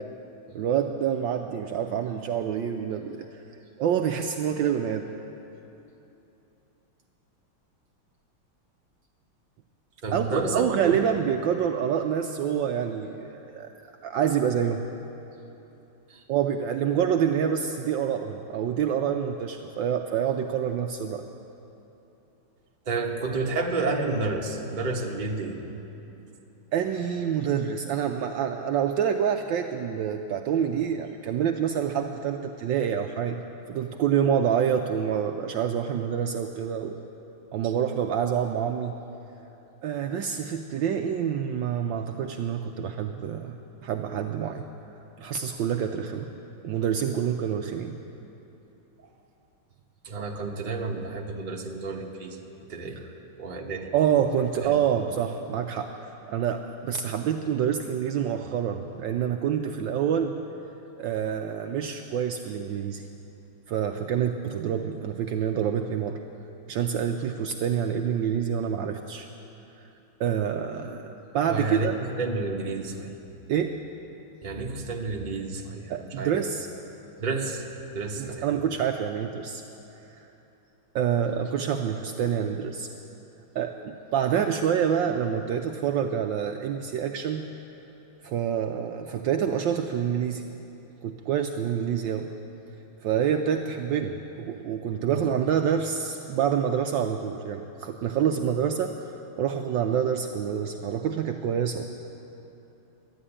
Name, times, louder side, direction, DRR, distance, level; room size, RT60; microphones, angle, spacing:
voice 1, 0.5-3.4 3.8-5.1 10.1-13.7 14.0-14.8 16.3-21.2 26.7-37.0 37.5-38.9 39.8-43.5 43.8-44.7 45.2-46.3 46.6-48.0 53.9-60.3 61.0-63.0 63.7-66.2 66.7-69.3 70.2-71.9 73.5-73.8 75.9-76.7 78.2-79.6 80.1-80.3 80.9-82.9 83.5-87.5 88.2-90.4 91.0-92.3 93.0-101.8, right 8 dB, 75° right, 5 dB, 1.2 m, -27 dB
voice 2, 10.0-11.0 16.1-16.3 22.8-25.6 50.0-52.4 52.7-53.0 53.4-53.9 54.6-54.8 71.5-73.1 74.4-76.3 77.2-78.5 95.1-95.2, right 3 dB, 30° right, 0 dB, 1.0 m, -30 dB
13.0 x 9.7 x 9.9 m, 3.0 s
omnidirectional pair, 2.3 m